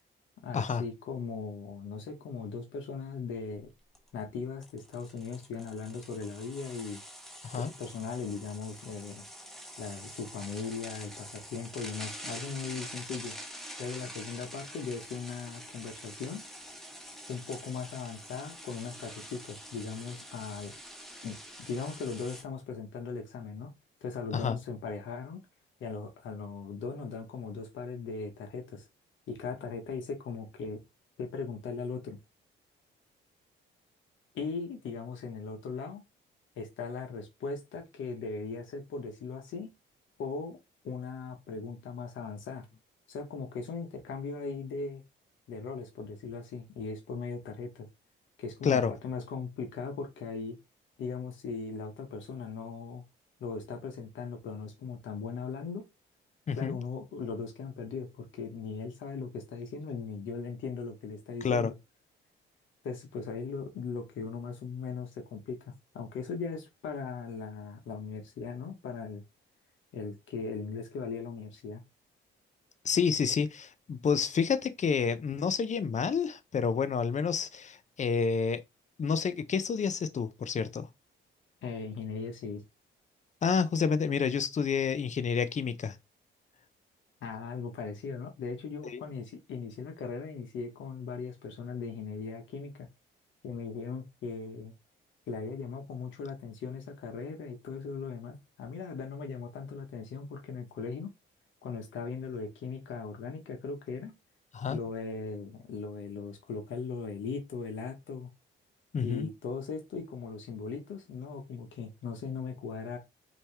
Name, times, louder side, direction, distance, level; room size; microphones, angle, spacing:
voice 1, 0.4-3.7 4.1-7.0 7.5-9.2 9.8-13.3 13.8-16.5 17.3-20.7 21.2-25.4 25.8-28.8 29.3-30.8 31.2-32.2 34.3-36.0 36.6-39.7 40.2-40.6 40.8-42.6 43.1-45.0 45.5-47.9 48.4-50.6 51.0-53.0 53.4-55.9 56.5-61.7 62.8-69.2 69.9-71.8 81.6-82.6 87.2-92.9 93.4-94.7 95.3-101.1 101.6-104.1 104.7-108.3 109.0-113.0, left 5 dB, 75° left, 1.3 m, -38 dB
sound 1, 3.5-3.6 3.9-4.1 4.6-22.4, equal, ahead, 1.3 m, -46 dB
voice 2, 72.8-78.6 79.0-80.9 83.4-86.0 88.9-89.0 104.5-104.8 108.9-109.3, left 6 dB, 35° left, 0.7 m, -29 dB
5.2 x 3.0 x 3.4 m
cardioid pair, 90°, 20 cm